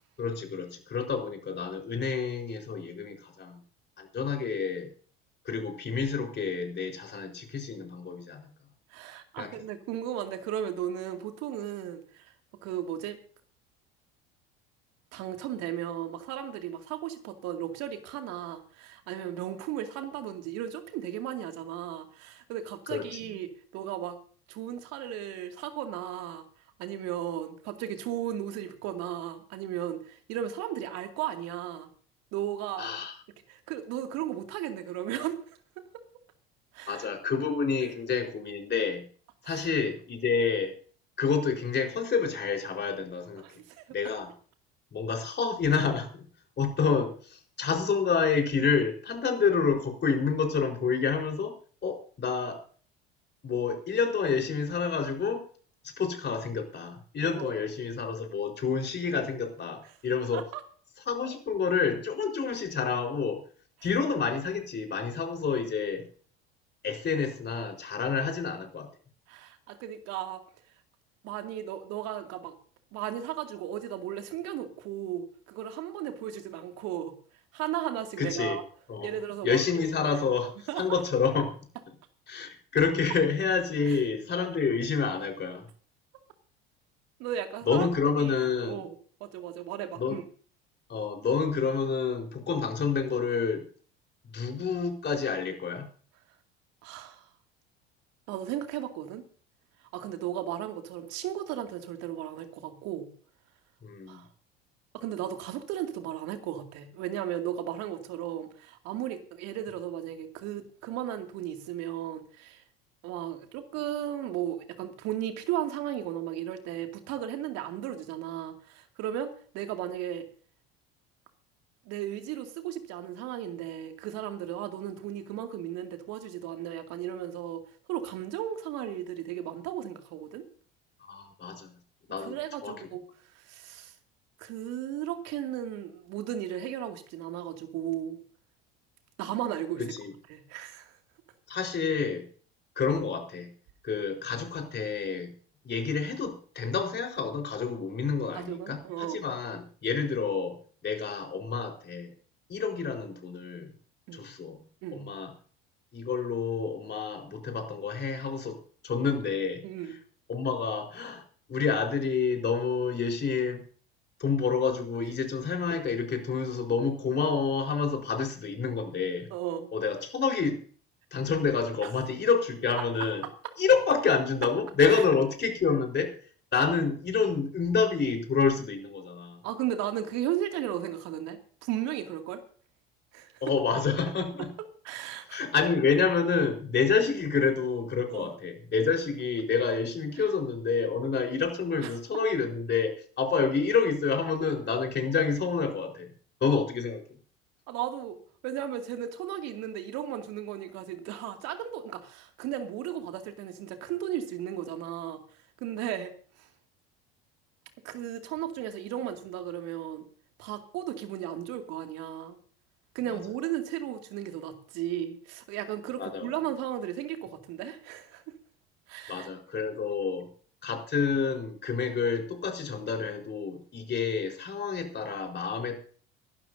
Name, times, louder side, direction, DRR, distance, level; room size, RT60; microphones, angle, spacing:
voice 1, 0.2-3.6 4.0-4.9 5.4-8.5 9.4-9.5 22.9-23.2 32.8-33.1 36.9-39.1 39.5-40.7 41.2-43.4 43.9-44.3 44.9-46.2 46.6-51.5 51.8-52.6 53.4-55.5 56.0-60.4 61.1-63.4 63.8-66.1 66.8-68.9 78.2-78.6 78.9-79.1 79.4-81.5 82.3-85.6 87.7-88.8 90.0-90.2 90.9-93.6 94.3-95.9 103.8-104.2 131.1-131.8 132.1-132.4 132.6-132.7 140.0-140.1 141.5-142.3 142.8-143.5 143.8-145.3 145.6-150.6 150.8-152.1 152.5-153.7 154.1-154.6 154.9-155.3 155.9-158.6 158.8-159.6 160.3-161.2 161.5-163.6 164.2-169.3 169.7-170.6 171.1-173.2 173.6-176.1 176.5-179.4 183.4-184.5 185.3-196.1 196.4-197.0 216.0-216.3 219.1-220.3 220.6-225.8, left 5 dB, 35° left, 3 dB, 4.4 m, -28 dB
voice 2, 8.9-12.3 12.6-13.2 15.1-24.2 24.5-26.4 26.8-31.9 32.3-32.9 33.5-35.4 35.9-36.0 36.7-37.1 39.4-39.7 43.4-43.8 57.2-57.5 60.3-60.6 69.3-70.4 71.2-72.5 72.9-77.1 77.5-78.6 79.0-79.6 80.1-80.2 80.7-81.0 83.8-84.0 87.2-87.9 88.2-88.3 88.6-89.0 89.2-90.2 96.8-97.3 98.3-99.2 99.9-103.1 104.1-104.3 104.9-112.6 113.0-120.3 121.9-127.6 127.9-130.5 132.2-133.0 133.3-133.9 134.4-138.2 139.2-139.8 140.3-140.9 148.3-149.2 154.1-154.3 154.8-155.1 159.6-160.0 169.3-169.7 171.8-171.9 173.0-173.3 174.4-174.5 174.9-175.0 179.4-182.4 183.1-183.3 184.8-185.4 188.1-188.3 190.2-190.3 191.8-191.9 197.7-198.2 198.4-205.2 205.6-206.1 206.4-206.5 207.8-210.0 210.4-212.4 212.9-218.3 218.9-219.3, right 11 dB, 55° right, 6 dB, 2.4 m, -35 dB
25.0 x 12.0 x 2.7 m, 0.43 s
figure-of-eight pair, 70°, 31 cm